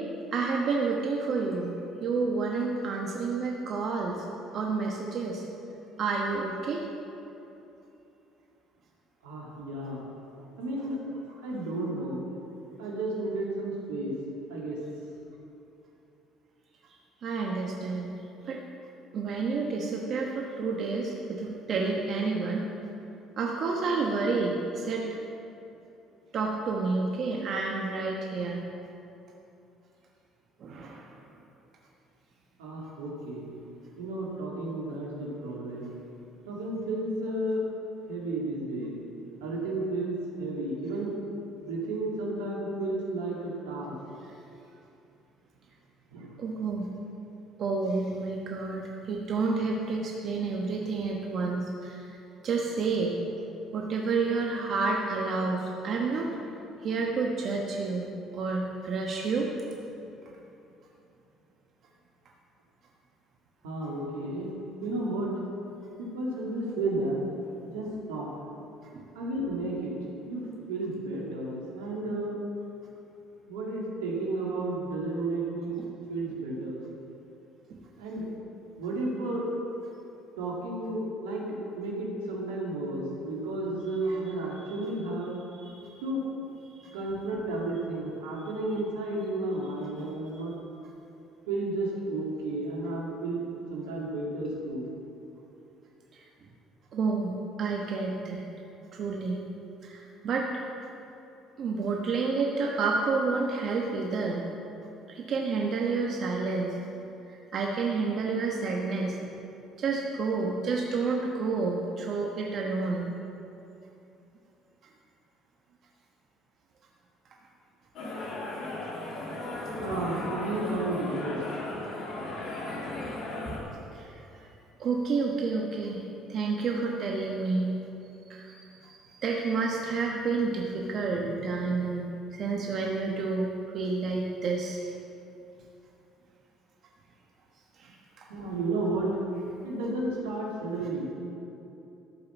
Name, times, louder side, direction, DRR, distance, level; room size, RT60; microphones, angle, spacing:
voice 1, 0.3-4.2 4.5-5.4 6.0-6.9 17.2-18.2 18.4-18.6 19.1-22.6 23.4-25.1 26.3-28.7 30.6-31.1 46.4-46.9 47.6-52.0 52.4-53.1 53.7-56.3 56.8-59.5 68.9-69.0 77.7-77.8 85.5-85.9 86.8-87.0 96.9-98.4 98.9-99.4 99.8-100.5 101.6-104.5 105.1-106.8 107.5-109.2 109.8-113.1 119.7-119.8 123.9-124.1 124.8-126.0 126.3-127.7 128.3-128.6 128.8-134.8 137.8-138.2, right 4 dB, 55° right, -1 dB, 1.2 m, -30 dB
voice 2, 9.2-10.0 10.4-11.0 11.3-12.2 12.8-14.1 14.5-14.8 32.6-33.6 34.0-36.0 36.5-37.6 38.1-39.0 39.4-41.2 41.6-44.0 46.1-46.3 63.6-64.5 64.8-65.3 66.0-68.3 69.1-69.9 70.3-72.4 73.5-76.8 78.0-78.3 78.8-79.5 80.4-85.4 86.0-86.2 86.9-90.6 91.5-93.4 93.7-94.9 119.8-121.4 121.8-122.0 138.3-139.1 139.6-141.1, right 2 dB, 90° right, -3 dB, 2.3 m, -32 dB
sound 1, 118.0-123.6, left 2 dB, 65° left, 2.7 m, -36 dB
13.0 x 5.6 x 7.2 m, 2.8 s
hypercardioid pair, 65°, 0 cm